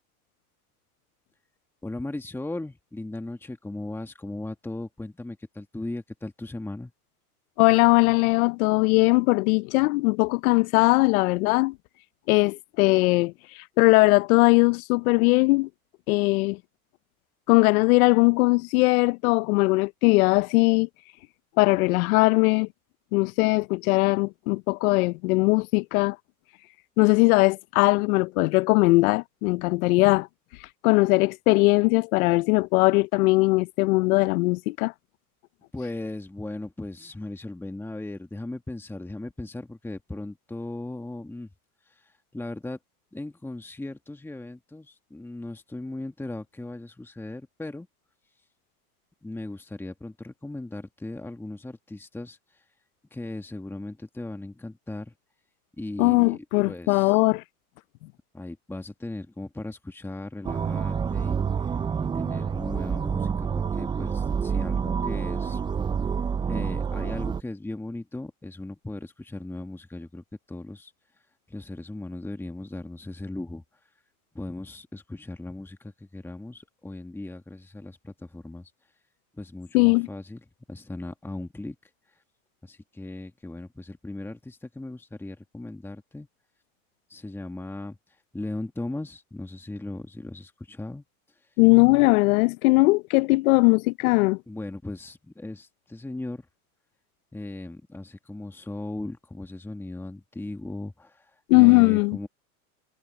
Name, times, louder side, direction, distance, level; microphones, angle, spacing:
voice 1, 1.8-6.9 35.7-41.5 41.9-42.8 43.1-47.9 49.2-52.6 53.1-55.1 55.8-57.2 58.3-61.5 62.1-65.6 66.5-70.9 71.5-73.6 74.3-78.7 79.4-80.4 80.7-81.8 82.1-82.2 82.6-86.3 87.1-88.0 88.3-91.0 94.5-96.4 97.3-102.3, left 2 dB, 5° left, 1.6 m, -37 dB
voice 2, 7.6-11.8 12.3-13.3 13.8-15.7 16.1-16.6 17.5-20.9 21.6-22.7 23.1-26.2 27.0-30.3 30.8-34.9 56.0-57.4 79.7-80.1 91.6-94.4 101.5-102.2, left 25 dB, 70° left, 0.8 m, -20 dB
sound 1, 60.4-67.4, right 6 dB, 10° right, 0.4 m, -28 dB
supercardioid pair, 115°, 44 cm